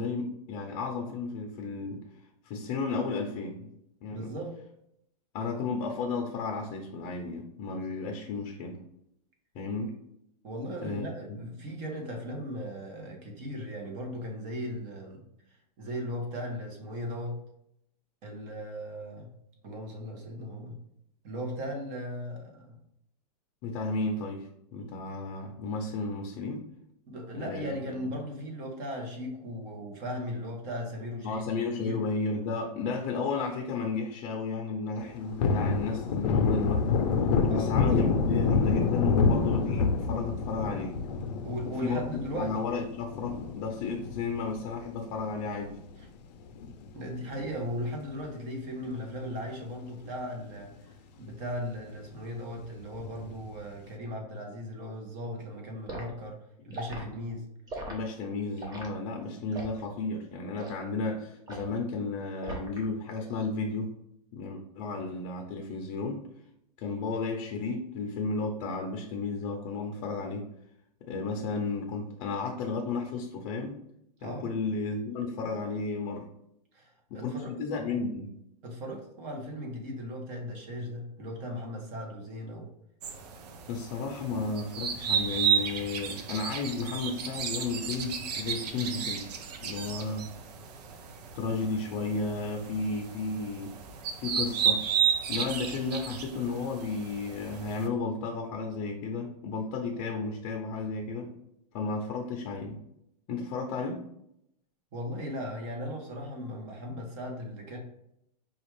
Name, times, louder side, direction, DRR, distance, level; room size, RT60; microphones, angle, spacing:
voice 1, 0.0-2.0 2.4-3.7 4.0-4.3 5.3-8.8 9.5-9.9 10.8-11.0 11.3-11.4 23.6-26.6 27.3-28.1 31.2-36.9 37.5-41.0 41.8-42.0 42.3-45.8 57.9-64.0 64.3-66.3 66.8-70.5 71.0-73.8 74.2-76.3 77.1-78.2 83.7-89.3 89.6-90.3 91.3-93.8 94.2-94.8 95.3-101.3 101.7-102.8 103.3-104.0, left 4 dB, 40° left, 2 dB, 0.6 m, -33 dB
voice 2, 4.1-4.5 10.4-15.2 15.5-17.4 18.2-19.3 19.6-20.8 21.2-22.8 27.1-31.4 31.8-32.0 37.5-37.7 41.4-42.6 46.0-46.1 46.9-56.4 56.6-57.4 58.2-58.3 74.2-74.5 76.7-78.0 78.6-82.7 104.9-107.8, equal, 35° right, 1 dB, 1.1 m, -37 dB
Thunder, 35.0-45.7 46.1-46.2 46.6-48.1 48.3-48.5 48.8-49.7 50.1-50.2 50.5-50.6 53.0-53.5, left 4 dB, 80° left, 0.6 m, -28 dB
Liquid, 55.9-56.1 56.7-57.1 57.7-58.0 58.6-58.9 59.5-59.8 60.5-60.8 61.5-61.7 62.4-62.8 63.2-63.5, right 1 dB, 20° right, 0.8 m, -39 dB
sound 1, 83.0-97.9, right 7 dB, 75° right, 0.6 m, -33 dB
5.0 x 2.4 x 3.2 m, 0.76 s
supercardioid pair, 145°, 21 cm